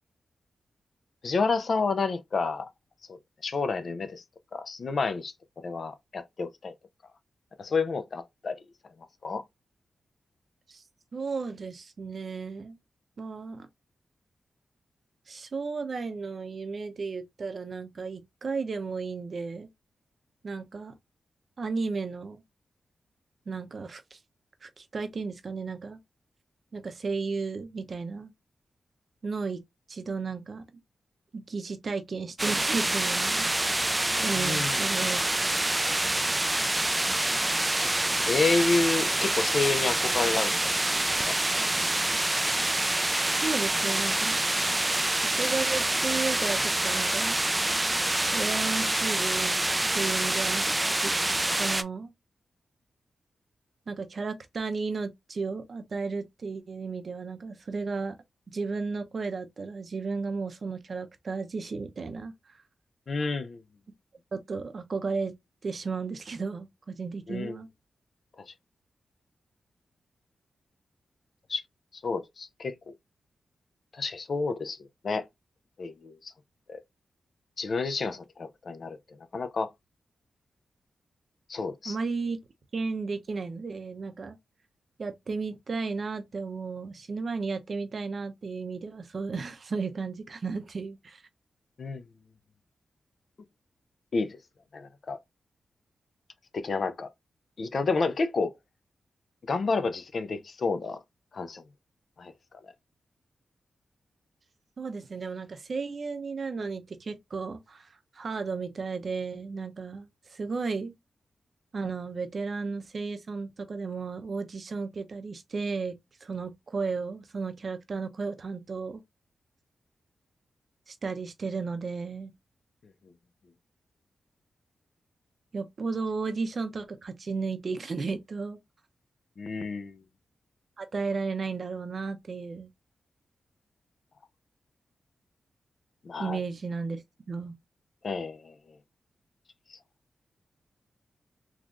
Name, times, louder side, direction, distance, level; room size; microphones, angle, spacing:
voice 1, 1.2-2.6 3.1-4.2 4.5-5.3 5.6-6.7 7.6-8.6 9.2-9.4 34.3-34.8 37.8-40.7 41.3-41.4 63.1-63.6 67.3-67.6 71.5-71.6 72.0-72.7 73.9-74.8 75.0-75.2 75.8-76.3 76.7-76.8 77.6-79.0 79.3-79.7 81.5-82.0 91.8-92.0 94.1-94.4 94.7-95.2 96.5-97.1 97.6-98.5 99.5-101.0 101.3-101.6 102.2-102.3 129.4-130.0 136.0-136.4 138.0-138.5 139.7-139.8, left 4 dB, 55° left, 0.5 m, -29 dB
voice 2, 11.1-12.8 13.2-13.7 15.3-19.7 20.4-20.9 21.6-22.4 23.5-24.2 24.6-26.0 26.7-28.3 29.2-29.6 29.9-30.6 31.3-33.8 34.2-35.2 43.4-44.4 45.2-47.4 48.3-51.1 51.6-52.1 53.9-58.2 58.5-62.3 64.3-65.3 65.6-67.7 81.9-82.4 82.7-84.4 85.0-91.2 104.8-107.9 108.1-110.9 111.7-116.0 116.2-119.0 120.9-122.3 125.5-128.6 130.8-132.7 136.2-137.0 137.3-137.5, right 4 dB, 50° right, 0.6 m, -34 dB
sound 1, 32.4-51.8, right 1 dB, 15° right, 0.3 m, -26 dB
3.9 x 2.9 x 2.4 m
wide cardioid pair, 100°, 0 cm